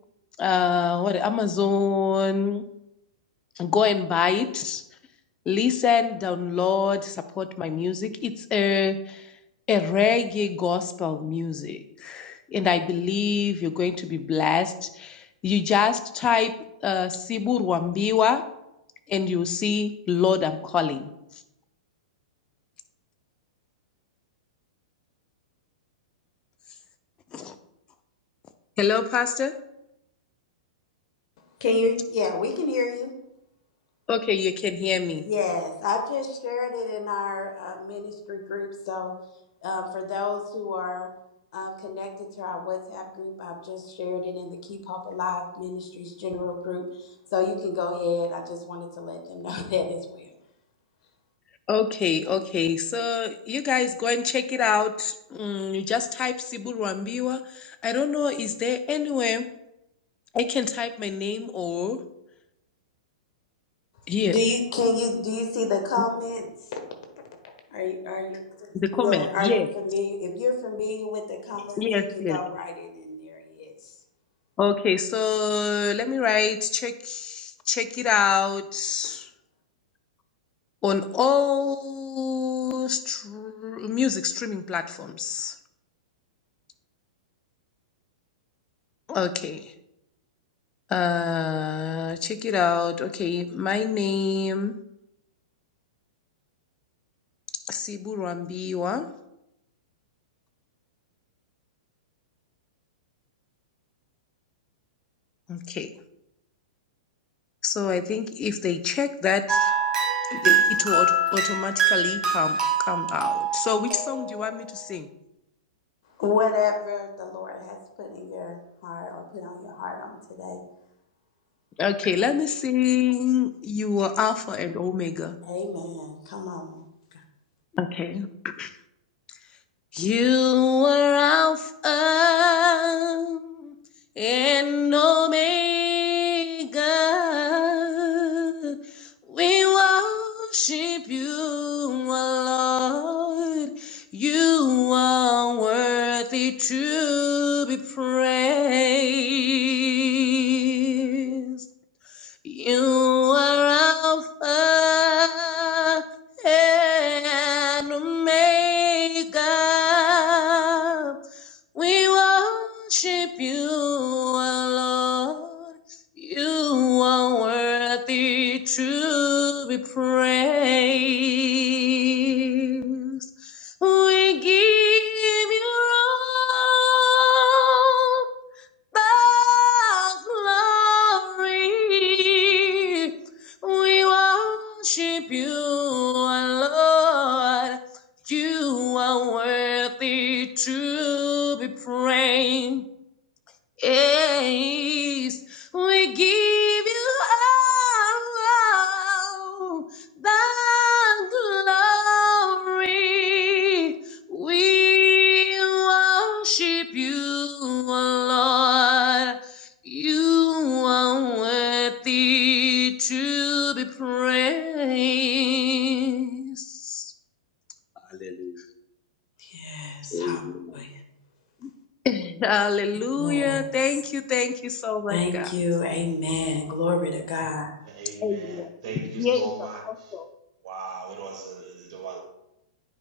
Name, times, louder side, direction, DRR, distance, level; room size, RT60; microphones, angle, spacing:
voice 1, 0.4-2.6 3.6-4.8 5.5-9.3 9.7-16.5 16.8-18.4 19.1-21.1 27.3-27.5 28.8-29.5 34.1-35.3 51.7-59.5 60.3-62.0 64.1-64.4 66.0-66.1 68.7-69.7 71.8-72.4 74.6-79.3 80.8-85.5 89.1-89.6 90.9-94.7 97.7-99.1 105.5-105.9 107.6-109.7 110.3-115.1 121.8-125.4 127.7-128.3 128.6-128.7 129.9-133.7 134.2-151.6 152.2-156.0 156.4-161.5 161.8-165.8 166.2-178.3 178.6-178.7 178.9-183.1 183.4-187.8 188.3-192.8 193.8-217.1 218.1-218.6 220.1-220.8 221.6-221.7 222.0-225.5 228.2-230.3, left 8 dB, 25° left, 11 dB, 0.5 m, -23 dB
voice 2, 31.6-33.1 35.2-39.1 39.6-41.1 41.5-50.3 64.2-66.5 67.7-73.7 79.0-79.1 116.2-120.6 125.4-126.8 219.4-220.4 220.7-221.0 223.2-223.6 225.1-227.7, left 4 dB, 60° left, 6 dB, 1.1 m, -29 dB
sound 1, 109.5-114.6, right 3 dB, 20° right, 2.0 m, -24 dB
voice 3, 227.9-230.1 230.6-232.2, right 4 dB, 65° right, 2 dB, 1.7 m, -37 dB
9.5 x 5.1 x 2.2 m, 0.84 s
hypercardioid pair, 115°, 4 cm